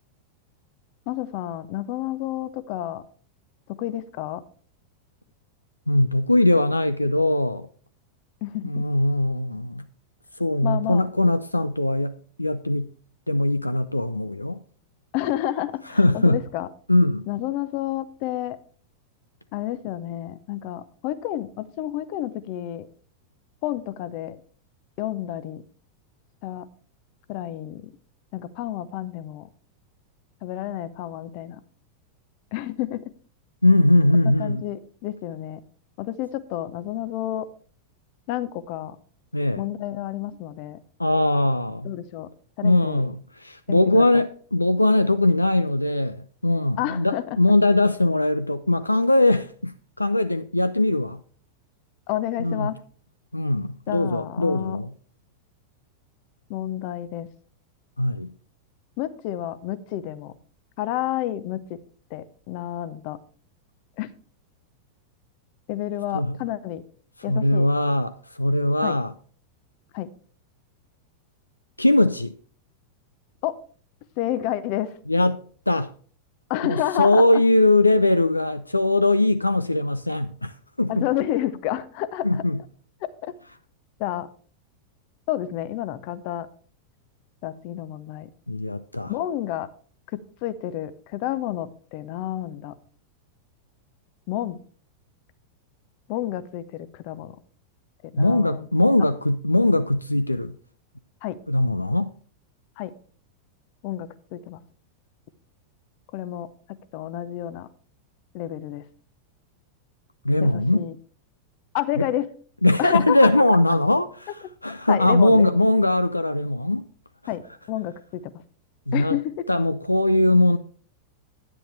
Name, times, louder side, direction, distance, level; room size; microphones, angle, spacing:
voice 1, 1.1-3.0 3.7-4.4 8.4-8.9 10.6-11.1 15.1-16.7 17.3-18.6 19.5-22.9 23.6-24.4 25.0-25.6 26.4-26.7 27.3-27.9 28.3-29.5 30.4-31.6 32.5-33.0 34.4-35.6 36.0-37.5 38.3-39.0 39.6-40.8 41.8-42.3 42.6-43.0 43.7-44.2 46.8-47.2 52.1-52.8 53.9-54.8 56.5-57.3 59.0-60.3 60.8-61.8 62.1-63.2 64.0-64.1 65.7-66.8 67.2-67.7 68.8-69.0 69.9-70.1 73.4-73.6 74.2-74.9 76.5-77.2 80.9-82.3 83.0-83.3 84.0-84.3 85.3-86.5 87.4-88.3 89.1-89.7 90.1-92.8 94.3-94.6 96.1-97.4 98.0-98.7 101.2-101.4 102.8-102.9 103.8-104.6 106.1-106.5 106.9-107.7 108.3-108.8 110.4-110.9 111.7-112.3 112.8-113.2 114.9-115.5 117.3-118.3 118.9-119.5, left 13 dB, 45° left, 0.7 m, -30 dB
voice 2, 5.9-7.7 8.6-9.9 10.4-12.9 13.3-14.6 15.9-16.4 16.9-17.3 33.6-34.7 39.3-39.7 41.0-41.9 42.6-51.2 52.4-52.7 53.3-54.9 58.0-58.3 66.1-66.4 67.3-69.1 71.8-72.4 75.1-75.4 75.7-75.9 76.6-81.0 82.2-82.6 88.5-89.1 98.2-100.6 101.5-102.1 110.2-110.8 112.6-116.9 118.9-119.2 119.5-120.6, left 1 dB, 85° left, 0.4 m, -21 dB
10.0 x 10.0 x 3.3 m
figure-of-eight pair, 90°, 0 cm